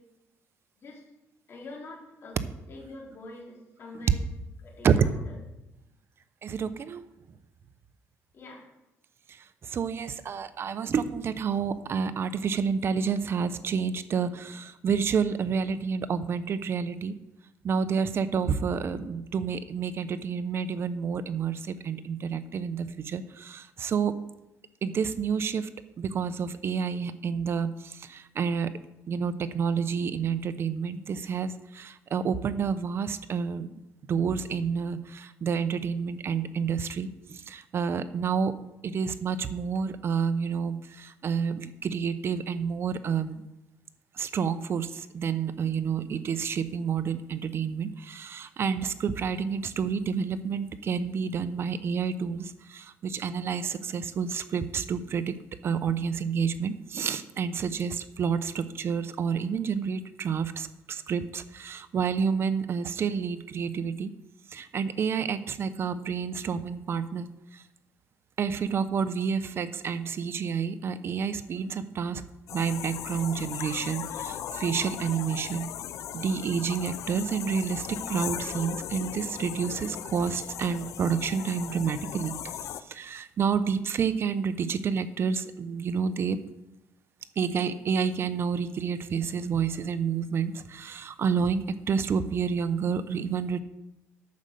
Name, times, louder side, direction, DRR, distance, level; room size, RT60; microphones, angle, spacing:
voice 1, 1.5-2.4 2.7-4.2 4.6-5.4 8.3-8.7, left 2 dB, 45° left, -2 dB, 3.7 m, -45 dB
voice 2, 6.4-7.0 9.7-17.1 17.6-24.1 24.8-25.7 26.0-28.7 29.1-33.7 34.1-38.5 38.8-43.4 44.2-55.4 55.6-64.1 64.5-67.3 68.4-72.2 72.5-75.7 76.1-82.5 82.9-86.4 87.4-93.6, right 6 dB, 45° right, 13 dB, 0.7 m, -29 dB
sound 1, 72.5-82.8, left 10 dB, 65° left, 0.6 m, -38 dB
9.4 x 6.4 x 6.8 m, 0.97 s
cardioid pair, 110°, 6 cm